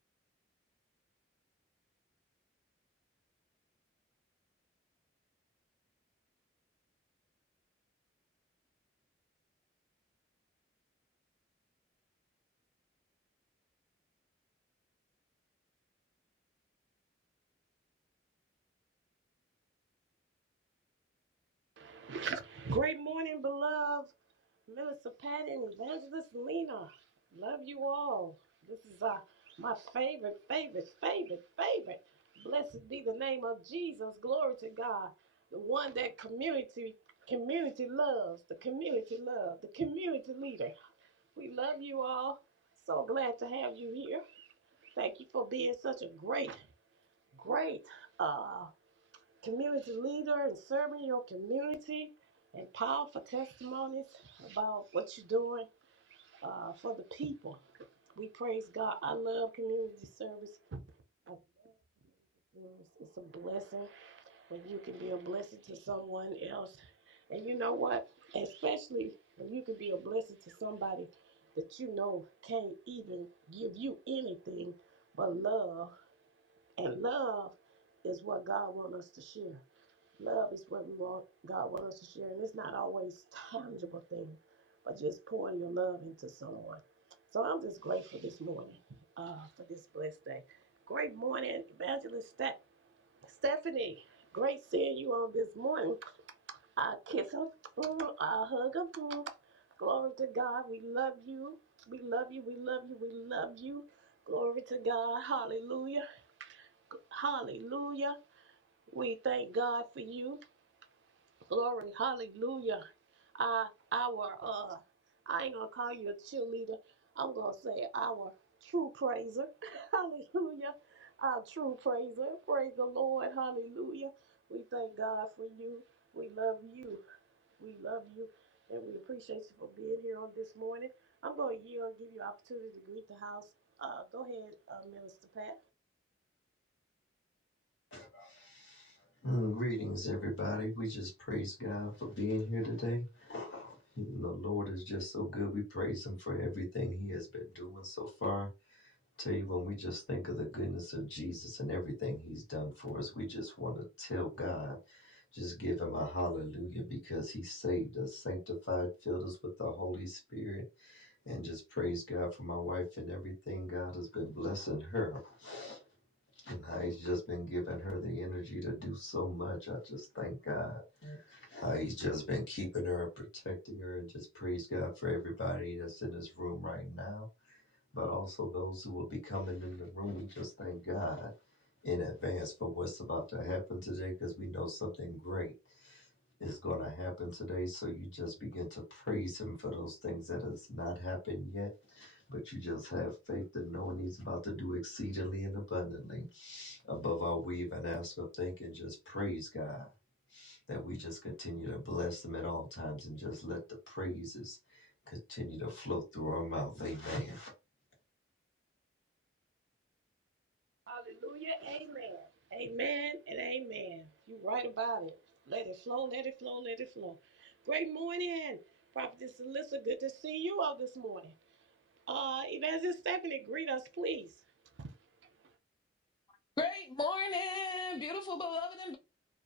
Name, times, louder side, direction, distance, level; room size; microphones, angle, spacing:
voice 1, 21.8-24.1 24.7-27.0 27.3-28.3 28.6-32.0 32.3-35.1 35.5-36.9 37.3-40.9 41.4-42.4 42.9-44.5 44.8-46.7 47.4-48.7 49.4-52.1 52.5-55.7 56.3-57.6 58.2-60.8 61.3-61.4 62.5-71.1 71.5-74.7 75.1-76.0 76.8-77.5 78.0-79.6 80.2-84.4 84.8-86.8 87.3-88.8 89.2-90.4 90.9-92.6 93.2-96.1 96.5-97.5 97.8-99.3 99.8-101.5 101.9-103.8 104.3-106.7 107.1-108.2 108.9-110.4 111.5-112.9 113.4-114.8 115.3-116.8 117.2-118.3 118.6-124.1 124.5-125.8 126.1-127.2 127.6-128.3 128.7-130.9 131.2-133.4 133.8-135.6 210.9-215.2 215.5-218.6 218.9-221.3 222.1-224.3 224.8-224.9, right 4 dB, 80° right, 0.5 m, -37 dB
voice 2, 137.9-139.0 139.2-148.8 149.2-165.8 166.4-177.6 177.9-181.3 181.8-185.5 185.8-186.1 186.4-199.9 200.3-203.6 203.9-207.5, left 1 dB, 90° left, 1.4 m, -38 dB
voice 3, 226.6-229.0, left 3 dB, 25° left, 0.3 m, -35 dB
2.3 x 2.3 x 2.7 m
head